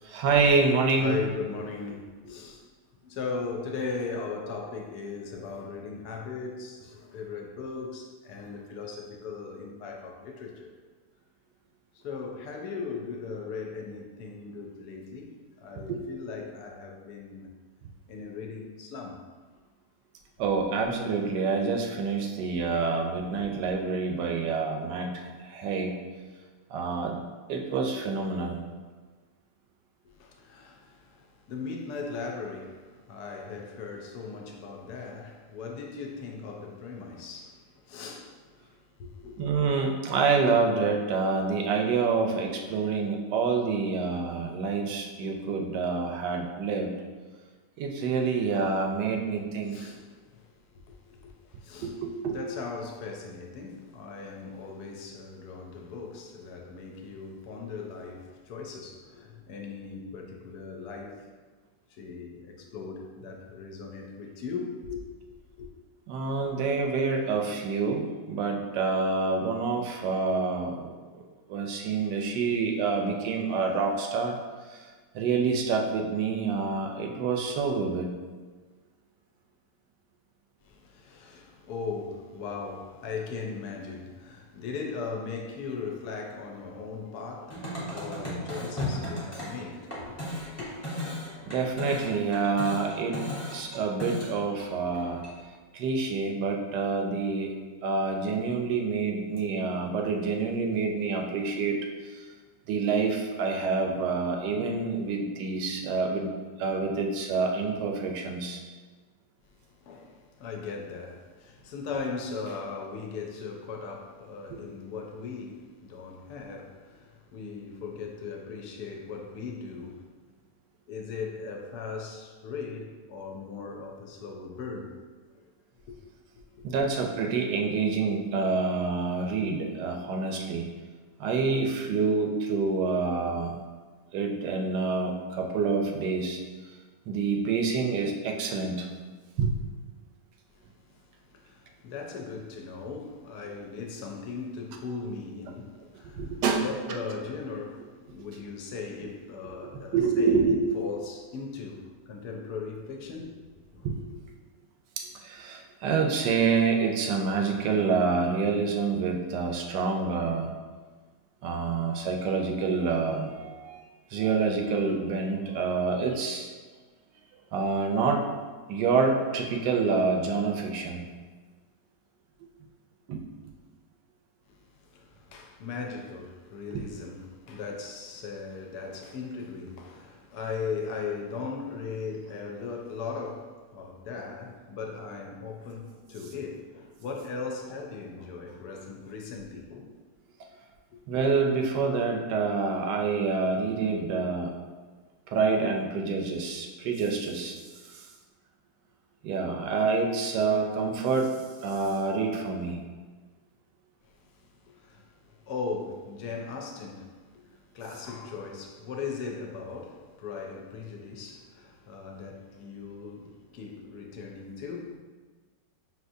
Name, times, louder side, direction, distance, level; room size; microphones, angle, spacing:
voice 1, 0.1-1.2 15.9-16.0 20.4-26.0 26.7-27.2 27.5-28.6 39.4-46.9 47.8-49.9 51.8-52.4 66.1-70.9 71.5-74.4 74.7-74.9 75.1-78.1 91.5-93.2 93.5-95.2 95.7-97.5 97.8-101.8 102.1-102.2 102.7-106.3 106.6-108.6 114.5-114.6 126.6-130.7 131.2-133.6 134.1-136.4 137.1-138.9 139.4-139.5 146.1-146.7 149.9-150.7 153.8-154.0 155.0-160.5 161.4-163.8 164.1-166.5 167.5-168.2 168.7-171.0 173.1-173.2 176.7-176.8 191.1-194.5 195.3-198.1 199.2-201.3 201.6-202.8, right 4 dB, 75° right, 1.2 m, -27 dB
voice 2, 1.0-2.7 3.0-10.7 11.9-17.5 18.1-19.2 23.4-23.5 30.1-39.5 49.6-52.0 52.3-61.3 61.9-65.0 65.6-65.7 80.6-90.7 109.7-120.1 120.9-125.0 126.6-126.7 140.6-140.7 141.3-154.2 174.5-189.9 204.0-215.0, left 5 dB, 70° left, 1.1 m, -38 dB
sound 1, 87.5-95.4, left 1 dB, 20° left, 0.4 m, -36 dB
5.8 x 2.8 x 2.6 m
omnidirectional pair, 2.0 m